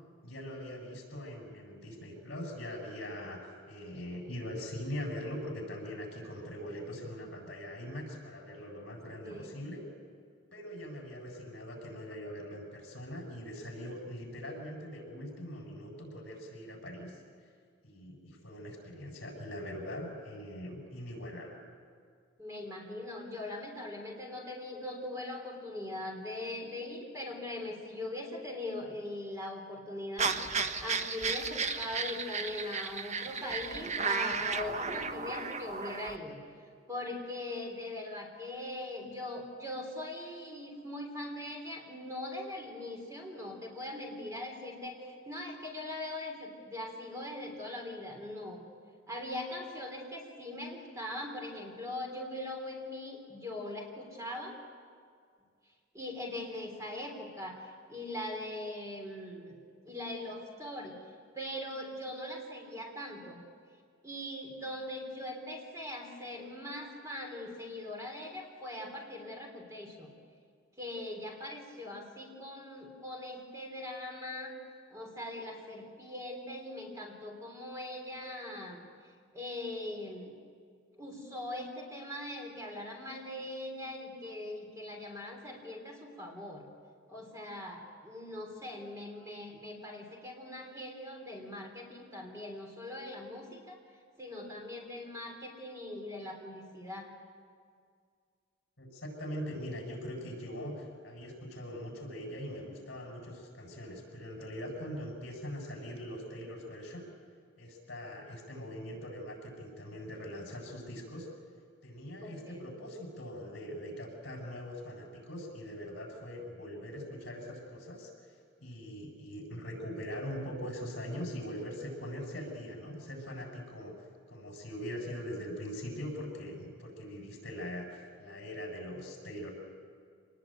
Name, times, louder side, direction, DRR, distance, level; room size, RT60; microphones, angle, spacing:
voice 1, 0.2-9.8 10.5-17.2 17.8-21.6 98.8-107.1 107.6-111.3 111.8-118.1 118.6-129.5, equal, 55° left, 1 dB, 7.5 m, -42 dB
voice 2, 9.2-9.8 22.4-36.4 36.9-48.6 49.1-54.6 55.9-59.6 59.8-61.0 61.3-63.4 64.0-70.1 70.8-74.6 74.9-78.8 79.3-80.3 81.0-86.6 87.1-93.8 94.2-97.1 112.2-112.7, left 1 dB, 15° right, 1 dB, 3.5 m, -41 dB
sound 1, 30.2-36.2, right 5 dB, 35° right, 1.1 m, -34 dB
27.0 x 20.0 x 9.1 m, 2.1 s
head